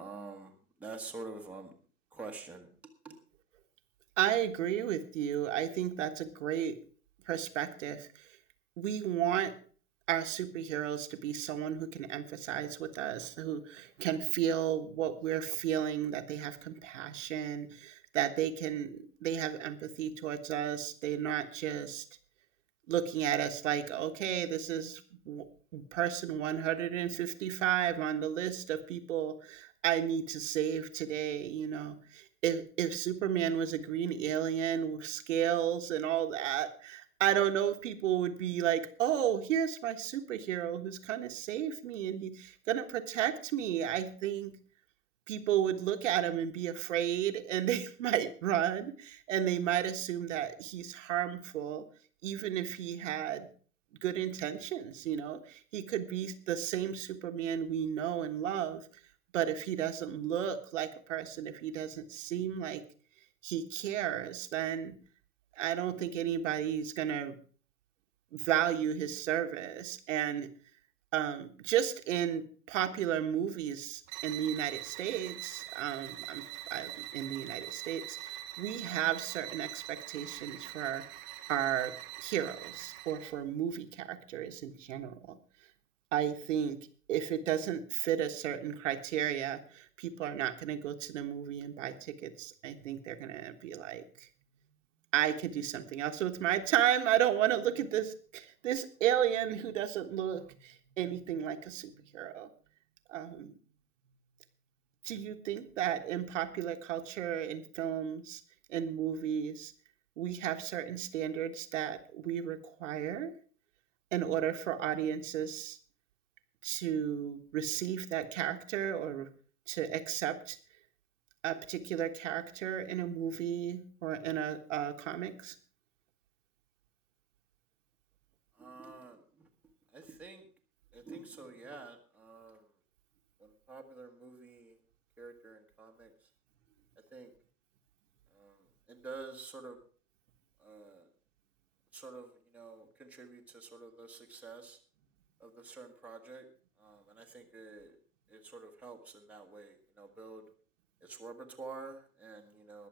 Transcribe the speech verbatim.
Um, that's sort of um question. I agree with you. I think that's a great perspective. We want our superheroes to be someone who can empathize with us, who can feel what we're feeling, that they have compassion, that they can they have empathy towards us. They're not just looking at us like, okay, this is w- person one hundred fifty-five on the list of people I need to save today, you know. If if Superman was a green alien with scales and all that, I don't know if people would be like, "Oh, here's my superhero who's gonna save me and he's gonna protect me." I think people would look at him and be afraid and they might run and they might assume that he's harmful, even if he had good intentions, you know. He could be the same Superman we know and love, but if he doesn't look like a person, if he doesn't seem like he cares, then I don't think anybody's gonna value his service. And um, just in popular movies in the United States, um, I'm, I'm in the United States, we have certain expectations for our, our heroes or for movie characters in general. I think if it doesn't fit a certain criteria, people are not going to go to the movie and buy tickets. I think they're going to be like, I could do something else with my time. I don't want to look at this this alien who doesn't look anything like a superhero. Um, do you think that in popular culture, in films, in movies, we have certain standards that we require in order for audiences to receive that character or to accept a particular character in a movie or in a, a comics? Uh, I think I think so. Yeah. Um, a popular movie character in comics, I think um, it does sort of uh, sort of you know contribute to sort of the success of the certain project, um, and I think it it sort of helps in that way. You know, build its repertoire and you know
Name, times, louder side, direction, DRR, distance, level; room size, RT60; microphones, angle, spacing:
voice 1, 0.0-1.7 2.1-2.7 3.0-3.2 128.5-129.5 129.9-130.5 130.9-132.7 133.4-134.8 135.2-136.3 137.1-137.3 138.3-139.8 140.6-141.1 141.9-144.8 145.4-146.5 146.8-147.9 148.3-150.4 151.0-152.9, right 3 dB, 5° right, 1 dB, 1.3 m, -48 dB
voice 2, 4.2-6.8 7.3-8.3 8.8-9.5 10.1-22.0 22.9-25.5 25.7-44.5 45.3-51.8 52.2-53.5 54.0-58.8 59.3-62.8 63.4-65.0 65.5-67.4 68.3-70.5 71.1-81.0 81.5-85.4 86.1-86.8 87.1-94.3 95.1-102.5 103.1-103.5 105.0-108.4 108.7-109.7 110.2-113.3 114.1-115.8 116.6-119.3 119.7-120.6 121.4-125.5, right 10 dB, 50° right, 6 dB, 1.4 m, -33 dB
sound 1, 74.1-83.4, right 15 dB, 30° right, 0.9 m, -44 dB
20.5 x 6.9 x 4.7 m, 0.42 s
hypercardioid pair, 120°, 47 cm